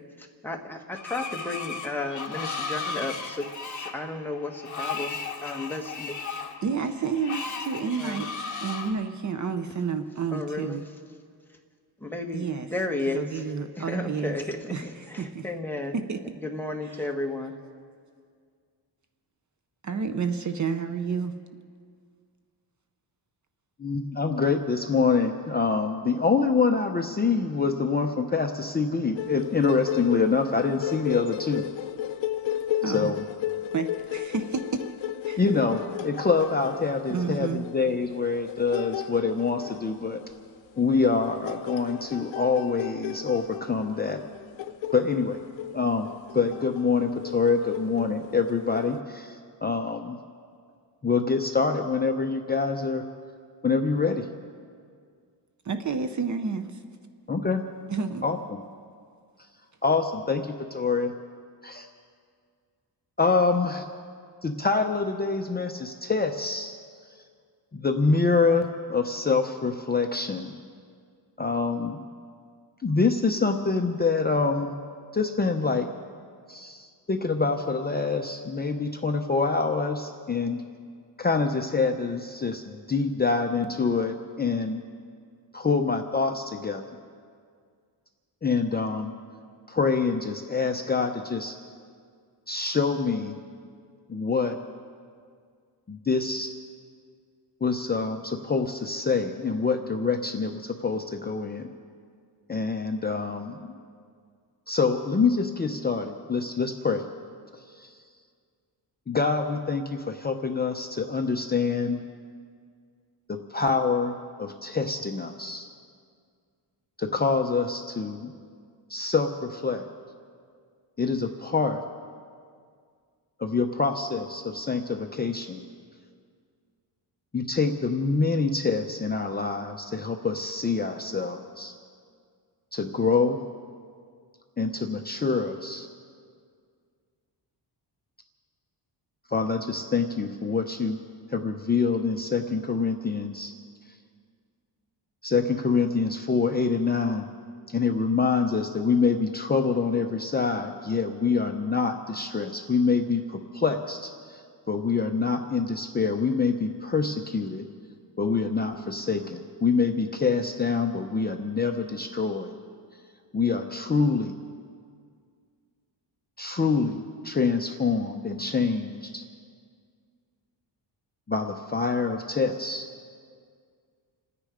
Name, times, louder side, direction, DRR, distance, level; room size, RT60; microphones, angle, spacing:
voice 1, 0.2-3.5 3.8-6.2 8.0-8.2 10.3-10.8 12.0-12.4 12.7-13.3 13.9-14.9 15.4-15.9 16.4-17.5, left 2 dB, 5° left, 2 dB, 1.2 m, -33 dB
Screech, 1.0-8.9, left 5 dB, 40° left, 1.5 m, -35 dB
voice 2, 6.6-8.3 8.6-10.8 12.3-12.7 13.0-14.4 14.7-15.5 15.9-16.2 16.8-17.1 19.8-21.4 32.7-33.1 33.7-34.8 35.2-35.5 37.1-37.6 55.6-56.8 57.9-58.2, right 5 dB, 40° right, 9 dB, 0.7 m, -30 dB
voice 3, 23.8-31.7 32.9-33.2 35.4-40.2 40.8-44.2 44.9-45.4 45.7-50.2 51.0-53.0 53.6-54.3 57.3-57.6 58.2-58.4 59.8-61.1 61.6-61.9 63.2-63.8 64.4-66.8 67.7-70.6 71.4-72.0 72.8-74.7 75.1-75.9 76.5-80.6 81.2-84.8 85.5-86.8 88.4-89.1 89.7-91.5 92.5-93.4 94.1-94.6 95.9-96.5 97.6-101.7 102.5-103.8 104.7-107.0 107.7-108.0 109.1-112.0 113.3-115.7 117.0-118.3 118.9-119.9 121.0-121.8 123.4-125.7 127.3-131.7 132.7-133.4 134.6-135.9 139.3-141.0 141.3-143.5 145.2-147.3 147.7-157.7 158.2-162.6 163.3-164.4 166.4-169.2 171.3-172.9, left 4 dB, 20° left, 4 dB, 0.6 m, -26 dB
sound 1, 29.1-49.0, left 12 dB, 80° left, 0.7 m, -34 dB
27.5 x 9.8 x 5.0 m, 2.1 s
wide cardioid pair, 155°, 45 cm